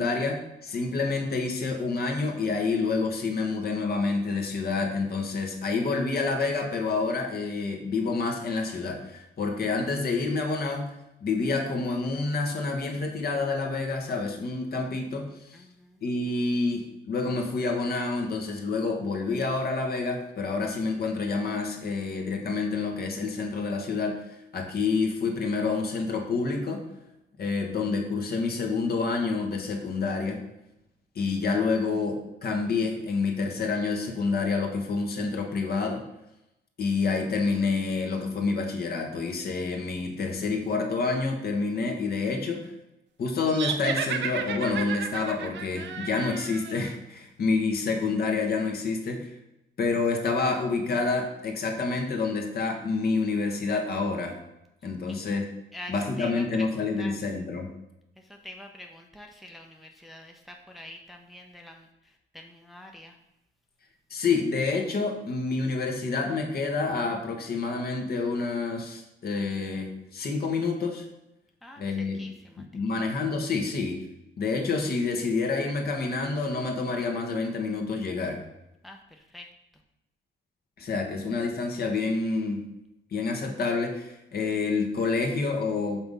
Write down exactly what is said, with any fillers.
Simplemente hice un año y ahí luego sí me mudé nuevamente de ciudad. Entonces ahí volví a La Vega, pero ahora eh, vivo más en la ciudad. Porque antes de irme a Bonao, vivía como en una zona bien retirada de La Vega, ¿sabes? Un campito. Y luego me fui a Bonao, entonces luego volví ahora a La Vega, pero ahora sí me encuentro ya más eh, directamente en lo que es el centro de la ciudad. Aquí fui primero a un centro público, Eh, donde cursé mi segundo año de secundaria y ya luego cambié en mi tercer año de secundaria a lo que fue un centro privado y ahí terminé lo que fue mi bachillerato. Hice mi tercer y cuarto año, terminé y de hecho, justo donde está el centro, o bueno, donde estaba porque ya no existe, mi secundaria ya no existe, pero estaba ubicada exactamente donde está mi universidad ahora. Y Entonces, a eso te iba a básicamente no salí del preguntar, centro. eso te iba a preguntar si la universidad está por ahí también de la, del mismo área. Sí, de hecho, mi universidad me queda a aproximadamente unos eh, cinco minutos Ah, eh, cerquísima, te queda. manejando, sí, sí. De hecho, si decidiera irme caminando, no me tomaría más de veinte minutos llegar. Ah, perfecto. O sea, que es una distancia bien, bien aceptable. El colegio o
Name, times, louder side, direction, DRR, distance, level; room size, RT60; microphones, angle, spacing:
voice 1, 0.0-10.9 11.2-15.6 16.0-24.2 24.5-26.8 27.4-30.4 31.1-36.0 36.8-42.7 43.2-49.3 49.8-54.4 54.8-55.4 55.9-57.7 64.1-71.1 71.8-72.2 72.7-74.0 74.4-78.4 80.8-82.6 83.1-86.0, left 4 dB, 50° left, 3 dB, 1.3 m, -28 dB
voice 2, 15.5-16.0 55.1-55.3 55.7-57.2 58.2-63.2 71.6-73.1 78.8-79.5, left 1 dB, ahead, 2 dB, 0.8 m, -46 dB
sound 1, 43.5-46.9, right 7 dB, 65° right, 0.7 m, -33 dB
5.8 x 3.5 x 5.4 m, 0.88 s
cardioid pair, 90°, 20 cm